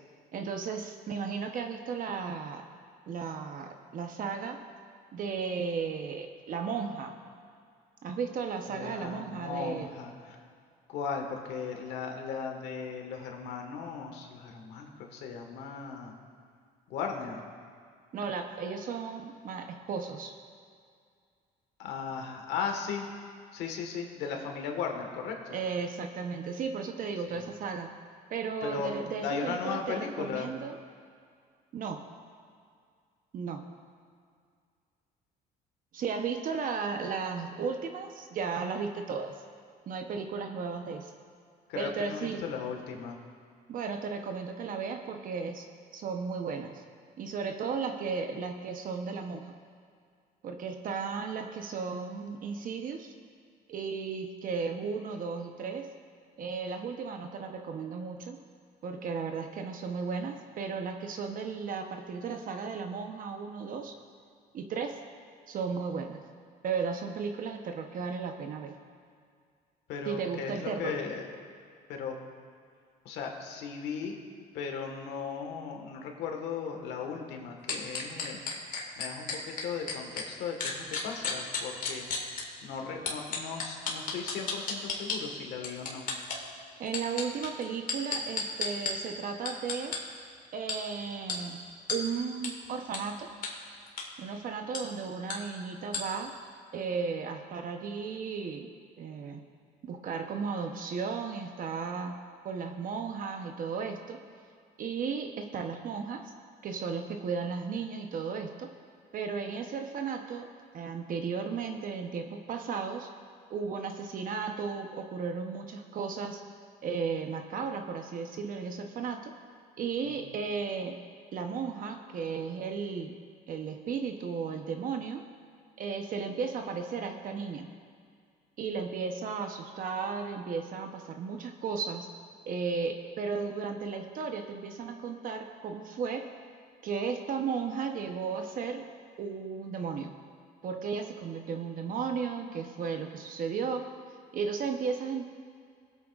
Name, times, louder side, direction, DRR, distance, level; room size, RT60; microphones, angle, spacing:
voice 1, 0.3-2.6 3.1-4.6 5.1-7.1 8.0-9.9 18.1-20.3 25.5-27.9 28.3-30.8 31.7-32.1 33.3-33.7 35.9-39.4 39.9-41.1 41.7-42.4 43.7-46.8 47.2-49.5 50.4-53.1 53.7-55.9 56.4-58.4 58.8-63.9 64.5-65.0 65.5-66.2 66.6-68.8 70.1-70.9 86.8-90.0 90.5-91.6 91.9-93.3 94.2-96.4 96.7-98.7 99.0-99.4 99.8-104.2 104.8-106.3 106.6-108.7 109.1-113.1 113.5-116.4 116.8-119.3 119.8-121.0 121.3-123.2 123.5-125.3 125.8-127.7 128.6-132.1 132.5-136.3 136.8-138.9 139.2-140.1 140.6-143.9 144.3-145.2, right 5 dB, 55° right, 5 dB, 0.8 m, -35 dB
voice 2, 8.7-10.4 10.9-16.2 16.9-17.5 21.8-23.1 23.5-25.6 27.3-27.4 28.6-28.9 29.2-30.5 41.7-43.2 69.9-71.4 71.9-72.2 73.0-74.2 74.5-78.4 79.0-82.1 82.6-86.0 120.0-120.4, left 6 dB, 85° left, 3 dB, 1.5 m, -37 dB
sound 1, 77.7-80.2 80.6-82.4 83.1-85.2 85.6-86.4 86.9-88.9 89.4-90.0 90.7-90.8 91.3-91.4 91.9-92.0 92.4-92.5 92.9-93.0 93.4-93.5 93.9-94.1 94.7-94.8 95.3-95.4 95.9-96.0, left 5 dB, 50° left, 1.9 m, -32 dB
22.5 x 8.3 x 2.4 m, 2.2 s
cardioid pair, 110°, 17 cm